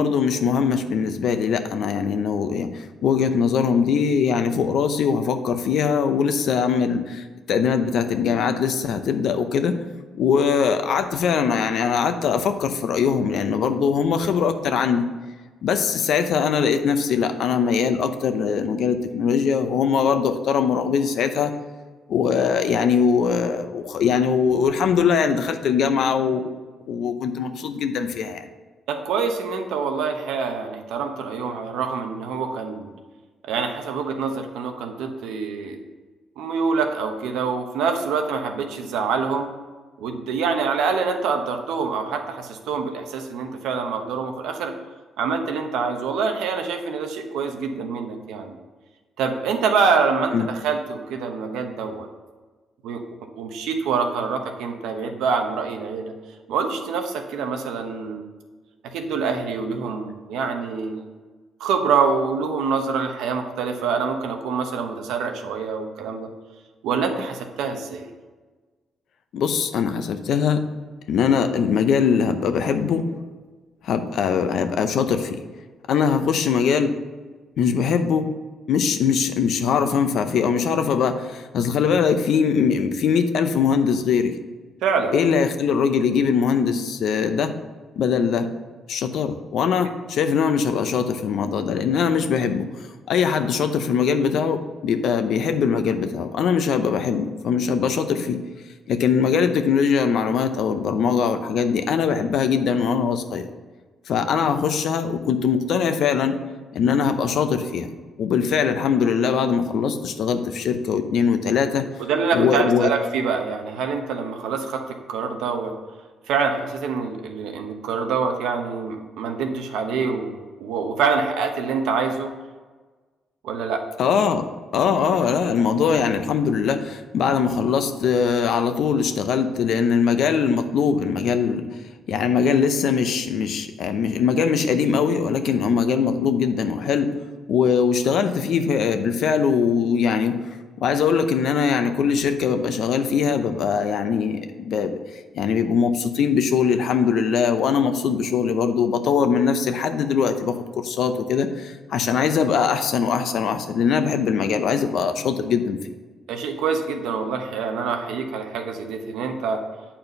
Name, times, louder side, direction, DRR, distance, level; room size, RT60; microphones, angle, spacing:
voice 1, 0.0-9.8 10.1-15.1 15.6-21.5 22.1-26.5 26.9-28.5 50.3-50.5 69.3-70.6 71.1-73.1 73.8-75.4 75.9-76.9 77.6-78.3 78.7-84.4 85.1-87.5 88.0-88.5 88.9-92.7 93.1-98.4 98.9-103.5 104.1-106.4 106.7-107.9 108.2-111.9 112.3-112.9 124.0-124.4 124.7-131.7 132.1-137.2 137.5-140.4 140.8-145.0 145.3-155.8, left 6 dB, 70° left, 8 dB, 0.7 m, -21 dB
voice 2, 28.9-32.9 33.5-35.8 36.4-39.5 40.0-44.7 45.2-48.6 49.2-52.1 52.8-53.0 53.4-56.1 56.5-58.2 58.9-61.0 61.6-66.3 66.8-68.1 84.8-85.2 112.0-114.8 115.1-115.7 116.3-122.3 123.4-123.8 156.3-159.6, right 5 dB, 90° right, 5 dB, 0.9 m, -25 dB
8.9 x 4.4 x 5.3 m, 1.3 s
cardioid pair, 90°, 0 cm